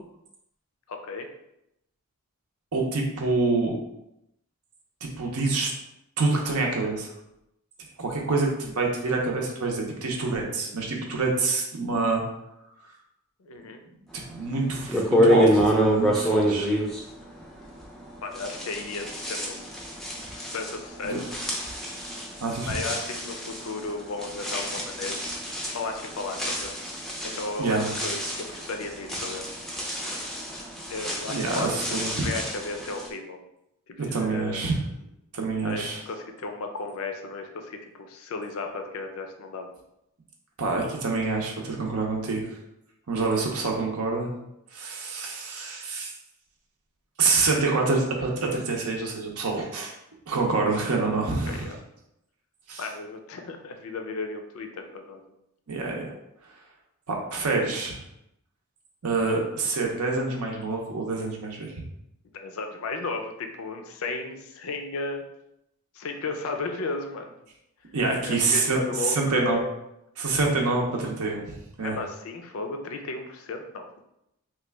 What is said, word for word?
Ok. Ou tipo, tipo, dizes tudo que te vem à cabeça. Tipo, qualquer coisa que te vai te vir à cabeça, tu vais dizer, tipo, tens Tourette, mas tipo, Tourette de uma, Uhum. tipo, muito, muito Recording in alto. mono, rustling Fones. leaves. Mano, acho que aí ia ser bastante interessante. Ah, tipo, Mas eu acho que isso no futuro vão arranjar alguma maneira de falar sem falar, sabe? Então eu yeah. acho que eu gostaria disso, sabe? Eu Yeah, acho que acho o que vem à cabeça é horrível. Tipo, eu também acho. Também não és acho. conseguir ter uma conversa, não és conseguir tipo, socializar praticamente, acho que não dá. Pá, aqui também acho, vou ter de concordar contigo. Vamos lá ver se o pessoal concorda. sessenta e quatro a trinta e seis, ou seja, o pessoal concorda, quer ou não. Ah, a vida viraria um Twitter para nós. Yeah, yeah. Pá, preferes uh, ser dez anos mais novo ou dez anos mais velho? dez anos mais novo, tipo, sem, sem, uh, sem pensar duas vezes, mano. Yeah, aqui sessenta e nove para trinta e um. Yeah. Mas assim, fogo, trinta e um por cento não.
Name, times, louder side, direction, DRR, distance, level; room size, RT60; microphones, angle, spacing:
voice 1, 0.9-1.3 13.4-13.8 18.2-19.6 20.3-21.2 22.6-25.3 25.7-26.7 27.3-28.2 28.5-29.5 30.9-33.4 33.9-34.6 35.6-39.7 43.1-43.4 51.5-51.8 52.8-55.2 62.3-65.2 65.9-67.3 68.2-69.7 71.8-74.0, left 3 dB, 65° left, 5 dB, 0.4 m, -34 dB
voice 2, 2.7-3.8 5.0-5.7 6.2-7.1 8.0-12.2 13.5-13.6 13.9-16.8 21.0-21.2 21.9-22.1 22.4-22.7 27.6-27.9 31.3-32.1 34.0-34.9 35.3-36.0 40.6-42.5 43.1-44.3 44.7-46.1 47.2-49.9 50.3-51.7 52.7-52.8 55.7-56.1 57.1-58.0 59.0-61.7 67.9-69.6 70.2-72.0, right 3 dB, 80° right, 0 dB, 0.6 m, -26 dB
sound 1, 14.4-14.5 14.9-18.0 18.3-33.1, equal, ahead, 0.4 m, -28 dB
3.0 x 2.2 x 3.3 m, 0.84 s
head